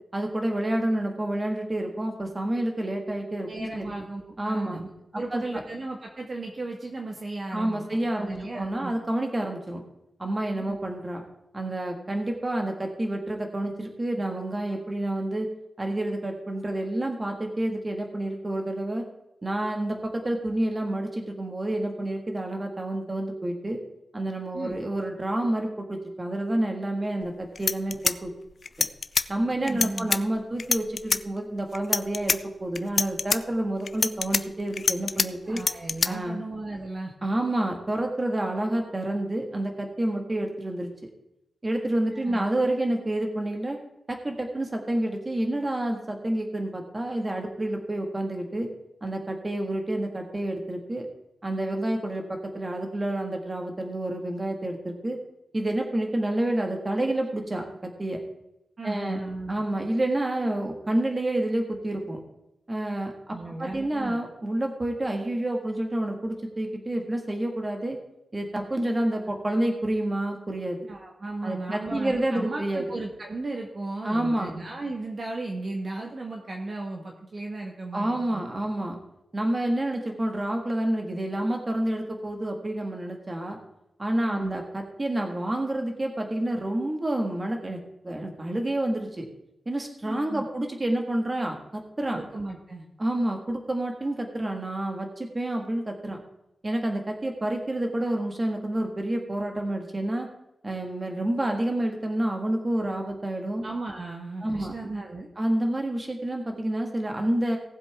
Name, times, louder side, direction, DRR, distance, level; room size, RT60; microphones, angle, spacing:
voice 1, 0.1-3.9 4.4-4.8 5.3-5.6 7.5-9.8 10.2-11.2 11.5-15.5 15.8-19.0 19.4-23.8 24.1-28.3 29.3-35.6 36.0-36.4 37.2-40.9 41.6-43.8 44.1-48.7 49.0-51.1 51.4-55.2 55.5-58.2 58.8-59.2 59.5-62.2 62.7-68.0 68.3-70.8 71.4-72.8 74.0-74.5 77.9-79.0 79.3-83.6 84.0-89.3 89.7-92.2 93.0-96.2 96.6-100.3 100.6-103.6 104.4-104.8 105.4-107.6, right 1 dB, 25° right, 3 dB, 1.8 m, -29 dB
voice 2, 3.5-9.0 10.6-10.8 24.5-24.7 29.6-30.1 35.5-37.1 42.1-42.4 58.8-59.6 63.3-64.2 70.9-78.5 84.2-84.6 90.0-90.4 92.1-92.8 103.6-105.3, right 2 dB, 40° right, 0 dB, 1.4 m, -35 dB
sound 1, 27.2-27.3 27.6-29.3 29.7-30.2 30.6-31.2 31.7-32.4 32.8-33.4 33.9-35.3 35.6-36.1, left 4 dB, 50° left, 0.4 m, -25 dB
18.0 x 7.6 x 3.6 m, 0.86 s
wide cardioid pair, 150°, 0 cm